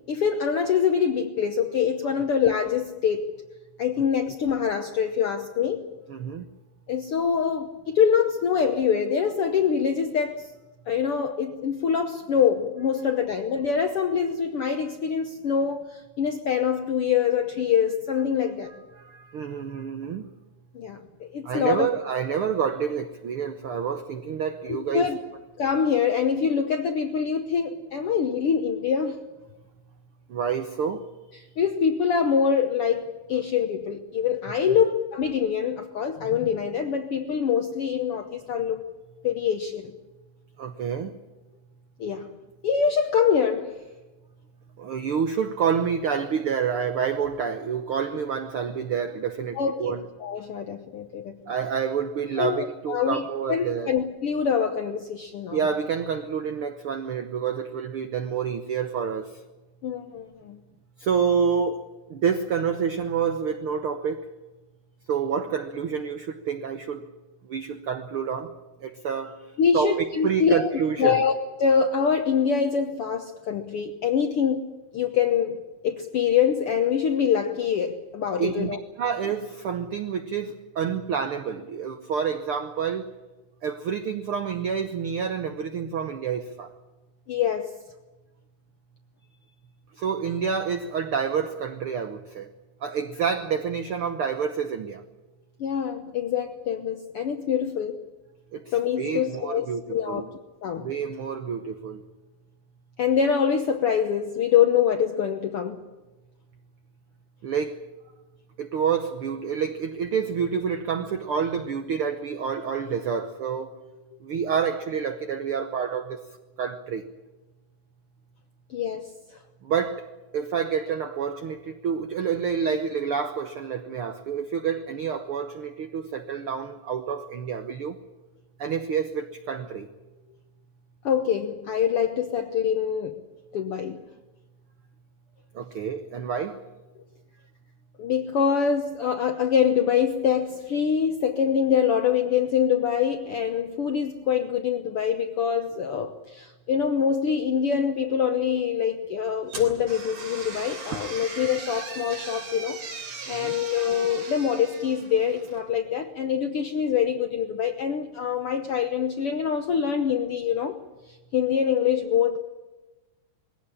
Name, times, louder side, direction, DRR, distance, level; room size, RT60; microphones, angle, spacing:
voice 1, 0.1-3.3 3.8-5.9 6.9-10.5 10.9-18.7 20.7-21.9 24.7-25.2 25.6-29.2 31.4-38.9 39.2-39.9 42.0-42.4 42.6-43.8 49.5-51.4 52.4-53.2 53.5-55.7 59.8-60.6 69.6-70.7 71.0-78.8 87.3-87.7 95.6-98.0 98.7-100.3 100.6-100.9 103.0-105.8 118.7-119.4 131.0-133.2 133.5-134.0 138.0-160.8 161.1-162.4, left 7 dB, 75° left, 6 dB, 1.3 m, -25 dB
voice 2, 6.1-6.5 18.7-20.3 21.4-25.1 30.3-31.1 34.6-34.8 40.6-41.1 44.8-50.0 51.5-53.9 55.5-59.4 61.0-64.3 65.1-67.1 67.4-68.5 68.8-69.5 69.7-71.2 78.4-83.1 83.6-86.7 89.9-92.5 92.8-95.0 98.5-100.3 100.7-102.1 107.4-107.8 108.6-113.8 114.2-116.2 116.6-117.1 119.6-120.1 120.3-128.0 128.6-129.9 135.5-136.6 153.3-153.5, right 7 dB, 85° right, 8 dB, 1.2 m, -28 dB
Opening Door, 149.5-155.6, right 4 dB, 50° right, 4.3 m, -39 dB
21.0 x 16.5 x 10.0 m, 1.1 s
omnidirectional pair, 3.9 m